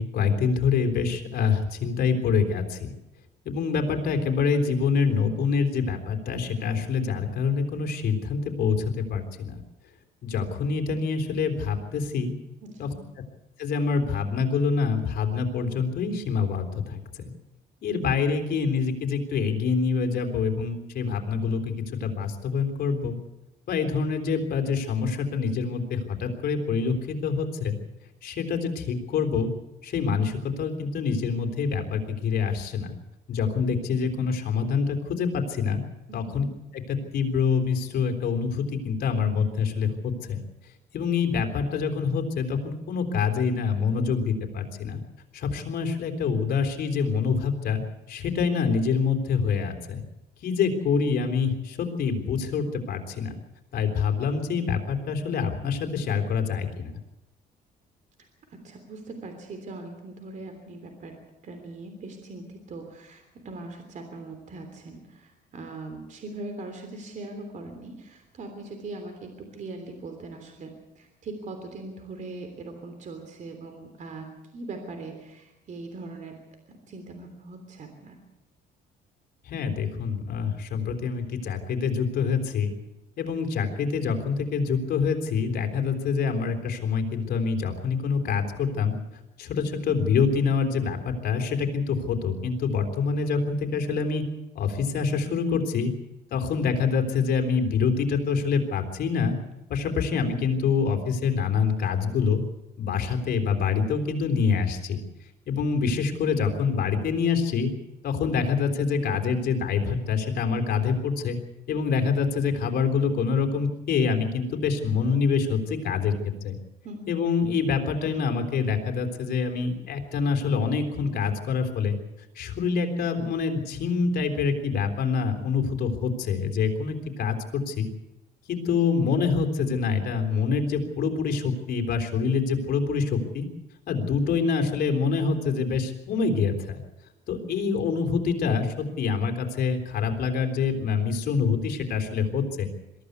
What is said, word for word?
কয়েকদিন ধরে বেশ আহ চিন্তায় পড়ে গেছি। এবং ব্যাপারটা একেবারে জীবনের নতুনের যে ব্যাপারটা সেটা আসলে যার কারণে কোনো সিদ্ধান্তে পৌঁছাতে পারছি না। যখনই এটা নিয়ে আসলে ভাবতেছি, তখন দেখা যাচ্ছে যে আমার ভাবনাগুলো না ভাবনা পর্যন্তই সীমাবদ্ধ থাকছে। এর বাইরে গিয়ে নিজেকে যে একটু এগিয়ে নিয়ে যাবো এবং সেই ভাবনাগুলোকে কিছুটা বাস্তবায়ন করব, বা এই ধরনের যে বা যে সমস্যাটা নিজের মধ্যে হঠাৎ করে পরিলক্ষিত হচ্ছে, সেটা যে ঠিক করব, সেই মানসিকতাও কিন্তু নিজের মধ্যেই ব্যাপারকে ঘিরে আসছে না। যখন দেখছি যে কোনো সমাধানটা খুঁজে পাচ্ছি না, তখন একটা তীব্র মিশ্র একটা অনুভূতি কিন্তু আমার মধ্যে আসলে হচ্ছে। এবং এই ব্যাপারটা যখন হচ্ছে তখন কোনো কাজেই না মনোযোগ দিতে পারছি না। সবসময় আসলে একটা উদাসী যে মনোভাবটা, সেটাই না নিজের মধ্যে হয়ে আছে। কি যে করি আমি সত্যিই বুঝে উঠতে পারছি না। তাই ভাবলাম যে এই ব্যাপারটা আসলে আপনার সাথে শেয়ার করা যায় কিনা? আচ্ছা, বুঝতে পারছি যে অনেকদিন ধরে আপনি ব্যাপারটা নিয়ে বেশ চিন্তিত, একটা মানসিক চাপের মধ্যে আছেন। আম সেভাবে কারো সাথে শেয়ারও করেননি। তো আপনি যদি আমাকে একটু ক্লিয়ারলি বলতেন আসলে ঠিক কতদিন ধরে এরকম চলছে এবং আ কি ব্যাপারে এই ধরনের আ চিন্তাভাবনা হচ্ছে আপনার? হ্যাঁ, দেখুন, আহ সম্প্রতি আমি একটি চাকরিতে যুক্ত হয়েছি এবং চাকরিতে যখন থেকে যুক্ত হয়েছি দেখা যাচ্ছে যে আমার একটা সময় কিন্তু আমি যখনই কোনো কাজ করতাম, ছোট, ছোট বিরতি নেওয়ার যে ব্যাপারটা সেটা কিন্তু হতো। কিন্তু বর্তমানে যখন থেকে আসলে আমি অফিসে আসা শুরু করছি, তখন দেখা যাচ্ছে যে আমি বিরতিটা তো আসলে পাচ্ছিই না। পাশাপাশি আমি কিন্তু অফিসের নানান কাজগুলো বাসাতে বা বাড়িতেও কিন্তু নিয়ে আসছি। এবং বিশেষ করে যখন বাড়িতে নিয়ে আসছি, তখন দেখা যাচ্ছে যে কাজের যে দায়ভারটা সেটা আমার কাঁধে পড়ছে, এবং দেখা যাচ্ছে যে খাবারগুলো কোনরকম খেয়ে আমি কিন্তু বেশ মনোনিবেশ হচ্ছি কাজের ক্ষেত্রে। হুম, এবং এই ব্যাপারটাই না আমাকে দেখা যাচ্ছে যে আমি একটানা আসলে অনেকক্ষণ কাজ করার ফলে শরীরে একটা মানে ঝিম টাইপের একটি ব্যাপার না অনুভূত হচ্ছে, যে কোনো একটি কাজ করছি, কিন্তু মনে হচ্ছে যে না, এটা মনের যে পুরোপুরি শক্তি বা শরীরের যে পুরোপুরি শক্তি, আ দুটোই না আসলে মনে হচ্ছে যে বেশ কমে গিয়েছে। তো এই অনুভূতিটা সত্যি আমার কাছে খারাপ লাগার যে আ মিশ্র অনুভূতি সেটা আসলে হচ্ছে।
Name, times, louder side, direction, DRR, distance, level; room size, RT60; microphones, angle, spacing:
voice 1, 0.0-2.9 3.5-9.6 10.2-12.3 12.8-12.9 13.6-17.3 17.8-23.2 23.7-27.8 28.2-29.5 29.8-33.0 33.3-35.8 36.1-36.4 36.7-40.4 40.9-45.0 45.3-47.8 48.1-50.0 50.4-53.3 53.7-56.9 79.5-82.7 83.2-89.0 89.4-94.2 94.6-95.9 96.3-99.4 99.7-102.4 102.8-105.0 105.5-107.7 108.0-111.4 111.7-116.6 117.1-122.0 122.4-127.9 128.5-133.5 133.9-136.8 137.3-142.7, left 5 dB, 60° left, 5 dB, 3.6 m, -26 dB
voice 2, 12.6-13.1 36.1-36.5 58.2-78.2 116.8-117.1, right 2 dB, 45° right, 6 dB, 3.3 m, -41 dB
22.5 x 14.5 x 8.3 m, 0.97 s
cardioid pair, 110°, 17 cm